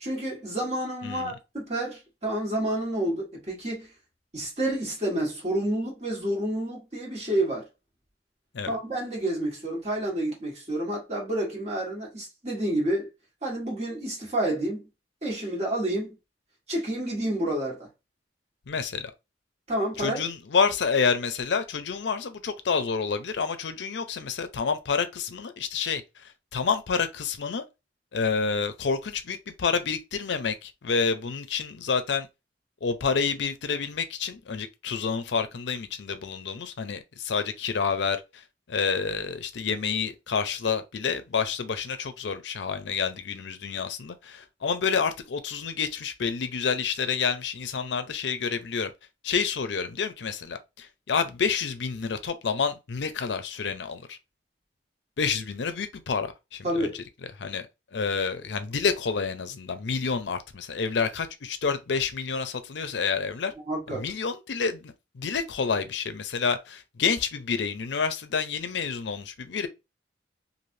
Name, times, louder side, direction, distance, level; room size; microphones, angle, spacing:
voice 1, 0.0-3.9 4.3-7.6 8.7-13.1 13.4-14.9 15.2-16.2 16.7-17.9 19.7-20.2 56.6-57.0 63.7-64.1, right 1 dB, 35° right, 1.5 m, -29 dB
voice 2, 1.0-1.4 8.5-8.8 18.7-19.1 20.0-27.6 28.1-32.3 32.8-48.9 49.2-54.2 55.2-56.9 57.4-57.7 57.9-63.5 63.9-69.7, left 5 dB, 70° left, 0.5 m, -29 dB
3.2 x 2.6 x 2.6 m
head